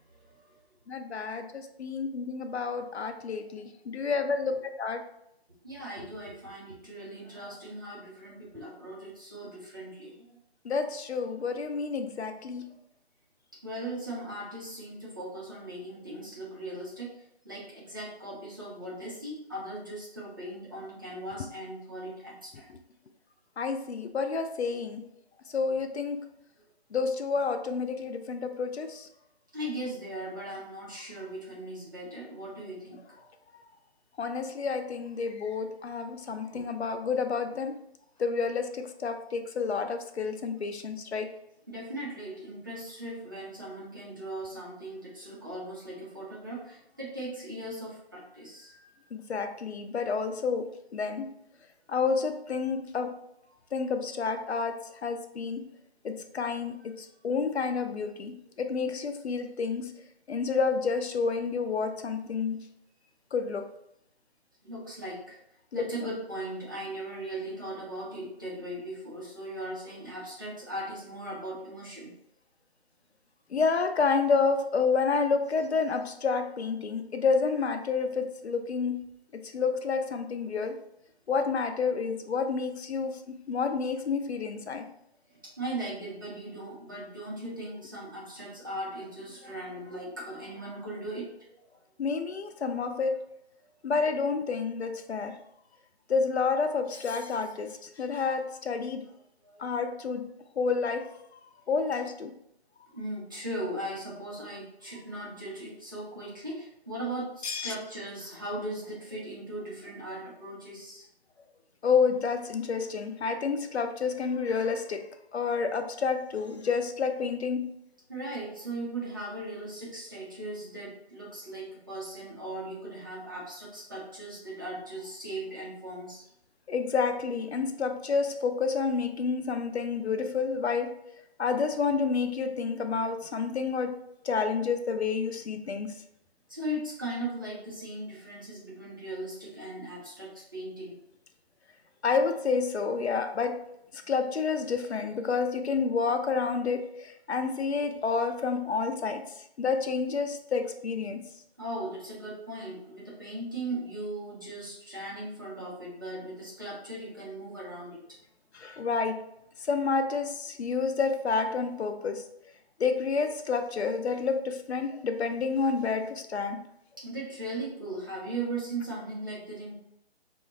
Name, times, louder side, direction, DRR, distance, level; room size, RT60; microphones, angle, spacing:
voice 1, 0.1-0.6 5.6-10.4 12.7-12.8 13.6-22.7 29.5-33.2 36.5-36.6 41.7-49.0 64.6-65.4 65.7-72.1 85.3-91.6 99.4-99.7 102.9-111.1 118.1-126.2 136.5-141.0 151.6-158.2 167.0-169.7, right 1 dB, 20° right, -7 dB, 0.5 m, -38 dB
voice 2, 0.9-5.0 10.6-12.7 23.6-25.0 25.5-26.2 26.9-29.1 34.2-37.8 38.2-41.3 49.1-51.3 51.9-53.1 53.7-55.7 56.0-59.9 60.3-62.6 63.3-63.7 65.7-65.8 73.5-79.1 79.3-80.8 81.3-84.8 92.0-93.3 93.8-95.4 96.1-99.1 99.6-101.1 101.7-102.3 107.4-107.7 111.8-117.7 126.7-131.0 131.4-134.0 134.2-135.9 142.0-143.6 143.9-149.2 149.6-151.2 158.5-159.2 159.6-162.2 162.8-166.6, left 5 dB, 85° left, 7 dB, 0.5 m, -29 dB
2.2 x 2.1 x 3.8 m, 0.77 s
figure-of-eight pair, 145°, 32 cm